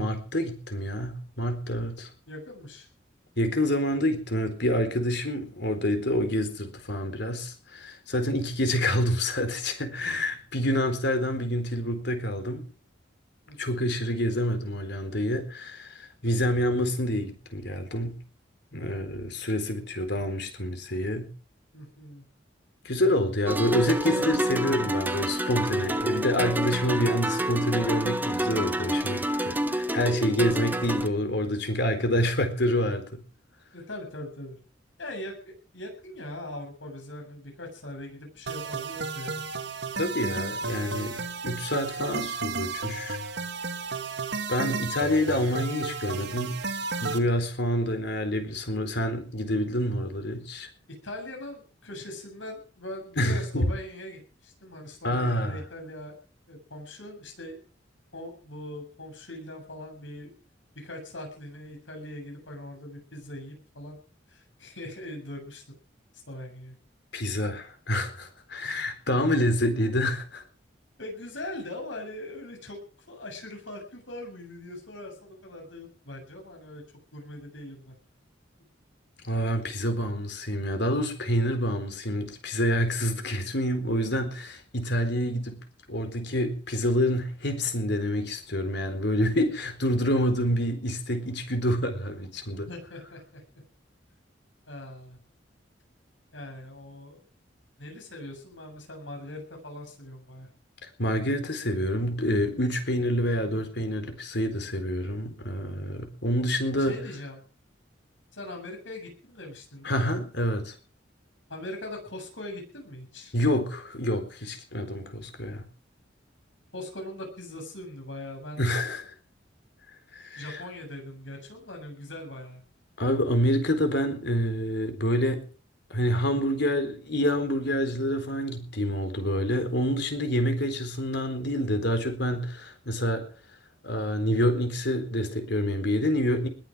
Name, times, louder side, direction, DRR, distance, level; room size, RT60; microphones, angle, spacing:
voice 1, 0.0-2.1 3.4-12.6 13.6-18.2 18.7-21.3 22.8-33.2 40.0-43.2 44.5-46.6 47.0-50.7 53.2-53.7 55.0-55.6 67.1-70.4 79.2-85.6 85.9-92.7 101.0-107.0 109.8-110.7 113.3-115.6 118.6-119.1 120.1-120.6 123.0-125.4 125.9-133.3 133.8-136.5, equal, 65° left, 8 dB, 4.1 m, -27 dB
voice 2, 2.3-2.9 13.5-13.8 21.7-22.2 33.7-34.6 35.0-39.4 51.0-56.1 56.5-57.6 58.1-60.3 60.7-64.0 64.3-65.6 66.3-66.8 71.0-72.8 73.1-76.8 77.1-77.9 92.7-93.4 94.7-95.2 96.3-97.2 97.8-100.5 106.8-107.4 108.3-110.2 111.5-113.3 116.7-118.6 120.4-122.6, left 1 dB, 90° left, 3 dB, 7.7 m, -41 dB
I'm so plucked, 23.5-31.1, right 1 dB, 10° right, 1.2 m, -28 dB
sound 1, 38.5-47.2, right 4 dB, 65° right, 2.1 m, -33 dB
21.0 x 9.6 x 6.2 m, 0.39 s
head